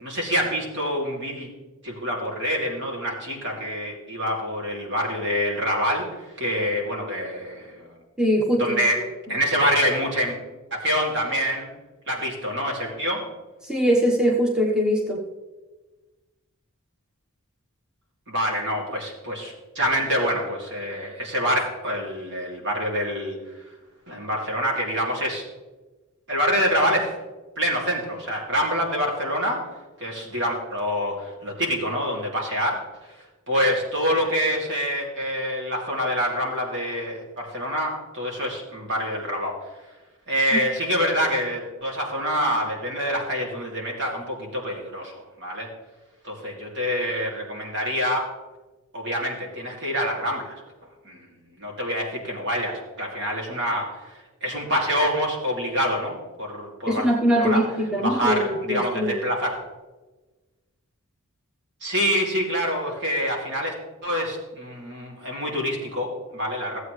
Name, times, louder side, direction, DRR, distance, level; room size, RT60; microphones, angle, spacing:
voice 1, 0.0-1.5 1.8-7.9 8.6-9.0 9.3-10.4 10.8-11.7 12.1-13.2 18.3-23.4 24.1-25.4 26.3-27.1 27.6-29.6 30.0-32.8 33.5-39.6 40.3-45.7 46.2-48.3 48.9-50.6 51.0-57.0 57.4-57.6 58.0-59.5 61.8-63.7 64.0-66.8, equal, 55° right, -2 dB, 2.7 m, -26 dB
voice 2, 8.2-9.1 13.6-15.2 40.5-40.6 56.9-59.2, equal, 5° right, -2 dB, 1.0 m, -22 dB
15.0 x 8.2 x 3.2 m, 1.2 s
head